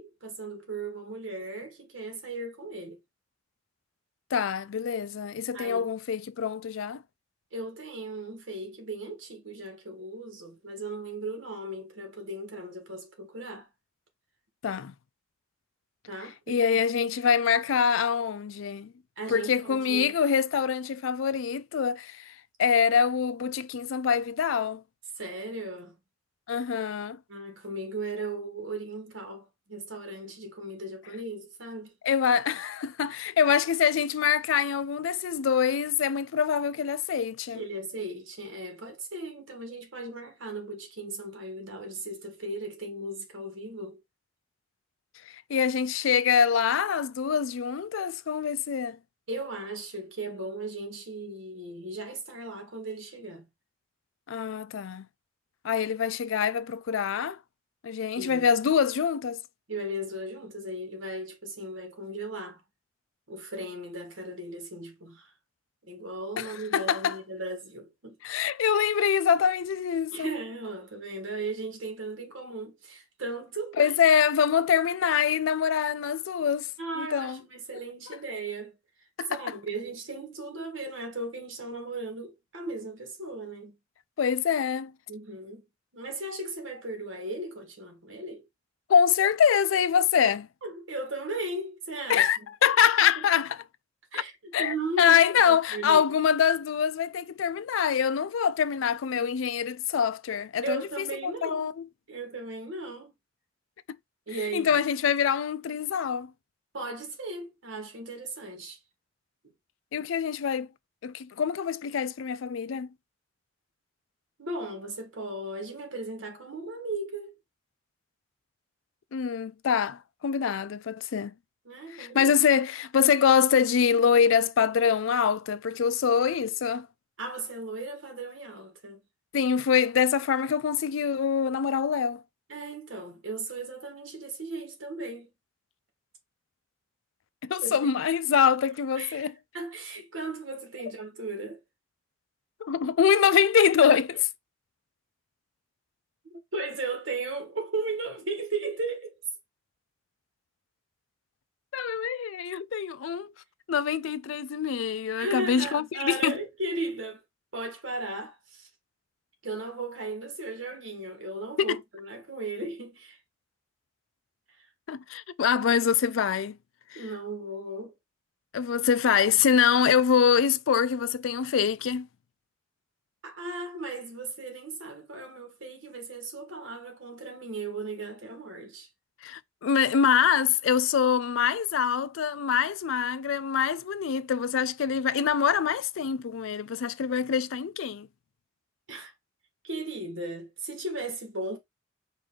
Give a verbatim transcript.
passando por uma mulher que quer sair com ele. Tá, beleza. E você tem Aí algum fake pronto já? eu tenho um fake bem antigo já que eu uso, mas eu não lembro o nome pra poder entrar, mas eu posso procurar, Tá. tá? E aí a gente vai marcar aonde? A gente Porque comigo, pode. o restaurante favorito era o Botequim Sampaio Vidal. Sério? Aham. Ah, comigo era o Oriental, restaurante de comida japonesa, sabe? Eu, a- eu acho que se a gente marcar em algum desses dois, é muito provável que ele aceite. Ele aceite. É, pode ser. Então a gente pode marcar no Botequim Sampaio Vidal de sexta-feira, que tem música ao vivo. E a gente chega lá, as duas juntas, como vai ser? Eu acho que é bom a gente já estar lá quando ele chegar. Ah, tá. Aí ele vai chegar e vai procurar. A gente vai ver Sim. as duas juntas? E vai ver as duas juntas, aí ele vai, tipo assim, vai congelar o frame da cara dele, assim, tipo, igual o nome dela na Avenida Brasil. Eu lembrei exatamente disso. É, ó, tá vendo? Aí a gente tem tanto em comum. Tanto. Pois é, vamos terminar e namorar nós duas. Ah, eu acho Então, uma excelente ideia. Sabe, a gente tem tudo a ver, não é à toa que a gente tá namorando a mesma pessoa, né? pois é. Uhum. Mas você acha que você vai perdoar ele e continuar com ele? Com certeza, e você? Eu também. Você acha? Não Ai, vou não. perder. Alguma das duas vai ter que terminar. Eu não vou terminar com o meu engenheiro de software. É tão Eu difícil também encontrar não. um. Eu também não. E Então a aí? gente vai virar um trisal. Pode ser. Acho interessante. E o que a gente vai. O que... Como que eu vou explicar isso pra minha família? Bom, você pode me apresentar como uma amiga, Hum, tá. Combinado, pode ser. né? Mas Combina. você, você gosta de loiras padrão alta? Porque eu sou isso. Ah, você é loira, padrão e alta. Sim, foi dessa forma que eu consegui o- namorar o Léo. É, então, eu sou exatamente desse jeito também. Eu sou mais alta que você. Quanto você tem de altura? um e noventa e dois. Pois eu tenho um e noventa e três. Eu tenho um e noventa e três e meio. Eu acabei de conferir. Ai, querida, pode parar, que eu não vou cair no seu joguinho. Eu não vou terminar com ele. Ah, mas você vai. Não vou. Você vai. Senão eu vou expor que você tem um fake. Ah, mas você nem sabe qual é o meu fake. Vai ser a sua palavra contra a minha. Eu vou negar até a morte. Ma- Mas eu sou mais alta, mais magra, mais bonita. Você acha que ele vai. E namora mais tempo com ele. Você acha que ele vai acreditar em quem? Querida, se tivesse bom.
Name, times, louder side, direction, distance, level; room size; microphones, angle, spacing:
voice 1, 0.0-3.0 5.5-5.9 7.5-13.7 16.1-16.6 19.2-20.1 25.2-26.0 27.3-31.9 37.5-44.0 49.3-53.5 58.2-58.5 59.7-62.6 63.3-65.3 65.8-68.2 70.1-73.9 76.8-78.8 79.3-83.7 85.1-85.7 85.9-88.5 90.6-92.5 94.1-96.0 99.1-99.3 100.6-101.7 102.1-103.1 104.3-104.7 106.7-108.8 114.4-117.3 121.6-122.3 127.2-129.0 132.5-135.3 137.6-137.8 139.0-141.6 146.3-149.2 155.2-157.2 157.5-158.7 159.4-163.2 164.6-164.7 166.9-167.9 173.2-178.9 188.9-189.1 189.6-191.6, right 2 dB, 85° right, 1.4 m, -36 dB
voice 2, 4.3-7.0 14.6-14.9 16.5-18.9 19.3-22.3 22.6-24.8 26.5-27.2 32.0-37.6 45.5-49.0 54.3-55.1 55.6-57.4 57.8-59.4 66.4-67.2 68.2-70.3 73.8-77.4 79.2-79.4 84.2-84.9 88.9-90.5 92.1-93.6 94.1-94.2 94.5-101.9 104.5-106.3 109.9-110.7 111.0-112.9 119.1-121.3 121.9-126.9 129.3-132.2 137.4-139.3 142.6-144.3 151.7-153.3 153.7-156.4 161.6-161.8 164.9-166.6 166.9-167.0 168.5-172.1 179.2-188.1, left 7 dB, 90° left, 0.4 m, -25 dB
5.1 x 2.6 x 3.7 m
head